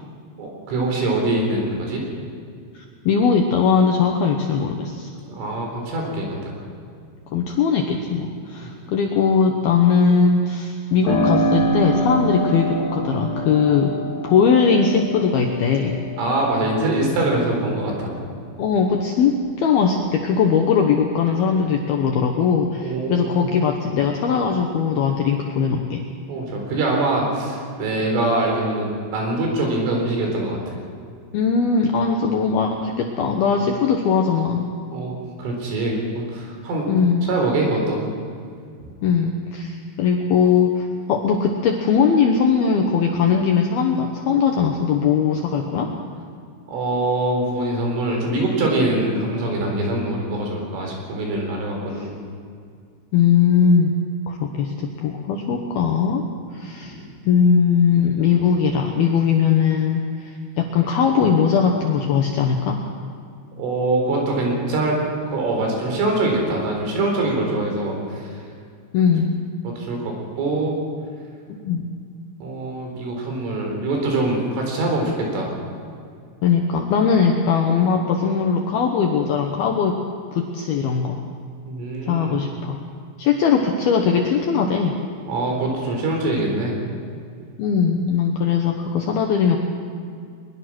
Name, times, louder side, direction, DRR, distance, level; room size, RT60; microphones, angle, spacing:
voice 1, 0.4-2.0 5.2-6.5 8.6-8.7 16.2-18.1 22.8-23.5 26.3-30.8 34.9-35.1 35.4-36.0 36.3-36.9 37.2-38.0 46.7-52.2 56.8-57.0 63.6-65.0 65.3-68.2 69.6-70.7 72.4-75.5 81.7-82.4 85.3-86.8, right 2 dB, 70° right, 0 dB, 6.5 m, -23 dB
voice 2, 2.8-5.1 7.3-14.0 14.2-16.0 18.6-26.0 31.3-34.7 36.9-37.2 39.0-45.9 53.1-54.0 54.3-56.3 56.5-56.9 57.2-62.8 68.9-69.4 71.5-71.9 76.4-80.0 80.3-81.2 82.1-82.8 83.2-84.9 87.6-89.6, left 6 dB, 70° left, 2 dB, 2.4 m, -20 dB
Piano, 11.1-19.5 19.9-21.0, right 1 dB, 45° left, 5.1 m, -26 dB
22.5 x 21.5 x 6.2 m, 2.2 s
omnidirectional pair, 5.9 m